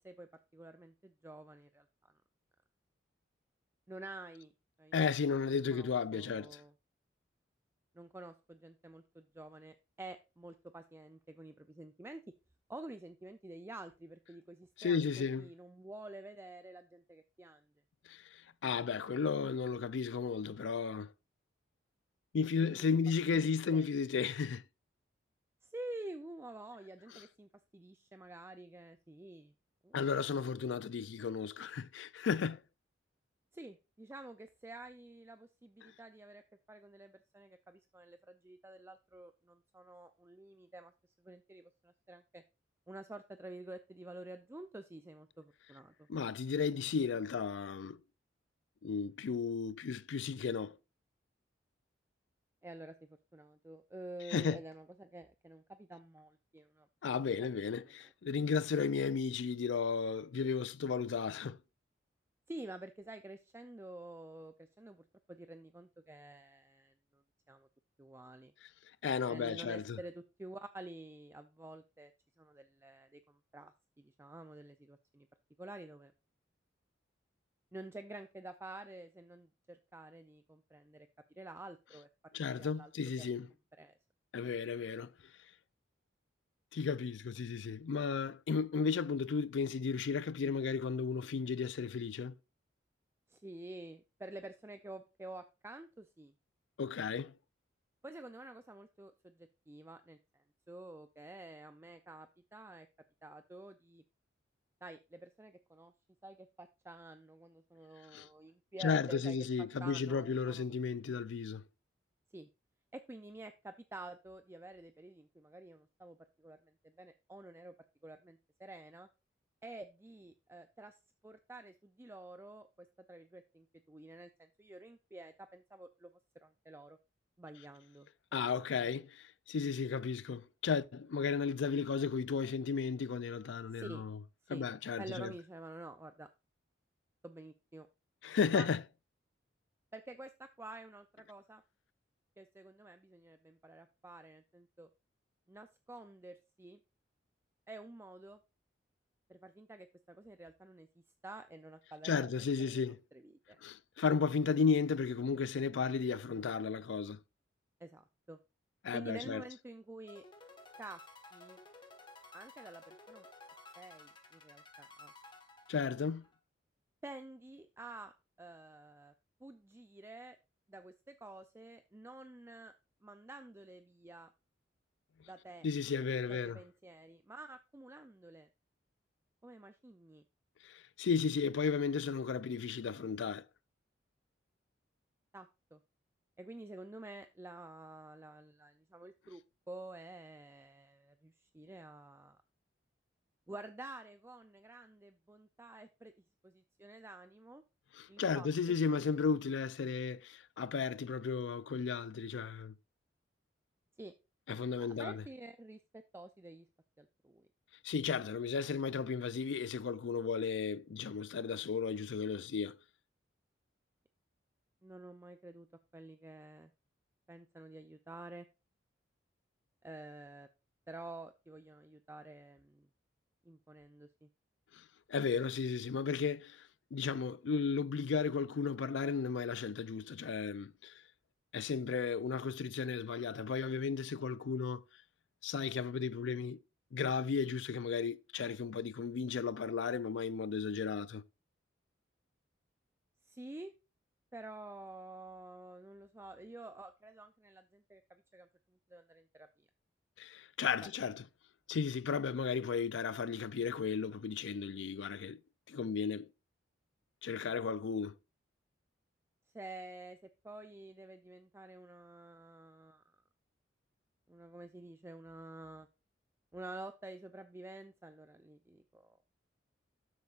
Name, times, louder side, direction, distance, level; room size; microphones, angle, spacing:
voice 1, 0.0-1.9 3.9-4.5 4.8-5.1 5.7-6.7 7.9-12.2 12.7-17.7 22.3-23.0 23.3-23.9 25.6-29.5 29.8-30.0 33.5-42.4 42.9-46.1 46.7-46.9 52.6-53.0 53.3-56.9 57.2-57.6 62.5-67.2 67.5-67.7 68.0-68.5 69.3-72.1 72.4-75.3 75.6-76.1 77.7-81.1 81.3-82.1 82.5-82.9 83.8-83.9 93.3-96.3 98.0-102.9 103.2-104.0 104.8-105.9 106.2-110.7 112.3-112.5 112.9-117.7 118.0-119.1 119.6-126.1 126.4-127.0 127.4-128.6 133.7-134.0 134.5-134.6 135.0-136.3 137.2-137.9 138.5-138.7 139.9-141.6 142.4-144.9 145.5-146.8 147.7-148.4 149.3-150.9 151.2-153.6 157.8-158.4 158.9-160.2 160.8-161.0 161.3-161.6 162.3-163.3 163.8-165.1 167.0-169.1 169.4-170.4 170.7-172.7 173.0-174.3 175.3-175.7 176.3-178.5 179.4-180.2 185.3-185.8 186.4-189.4 189.7-192.4 193.5-196.1 196.4-197.6 198.1-199.2 204.0-204.1 204.8-206.7 207.0-207.5 214.8-215.7 215.9-216.7 217.3-218.5 219.8-220.5 220.9-222.9 223.5-224.3 243.2-243.7 244.3-248.5 248.9-249.5 250.8-250.9 259.5-263.2 264.3-265.9 266.5-269.2, right 2 dB, 15° right, 0.4 m, -50 dB
voice 2, 4.9-6.6 14.8-15.5 18.1-21.1 22.3-24.6 29.9-32.6 35.8-35.9 46.1-48.0 48.8-50.8 54.3-54.6 57.0-61.6 69.0-70.0 82.3-83.5 84.3-85.1 86.7-92.3 96.8-97.3 108.1-108.3 108.8-111.6 128.3-134.2 134.5-135.3 138.2-138.8 152.0-153.0 153.6-157.2 158.8-159.4 165.7-166.2 175.6-176.6 180.6-183.4 197.9-202.7 204.5-205.2 207.8-212.8 224.7-224.8 225.1-231.0 231.5-234.8 235.4-236.6 236.9-241.2 250.2-251.2 251.7-255.4 255.7-256.3 257.2-258.1, left 5 dB, 75° left, 0.4 m, -34 dB
sound 1, 160.1-166.4, left 2 dB, 25° left, 1.3 m, -55 dB
12.5 x 7.8 x 2.4 m
head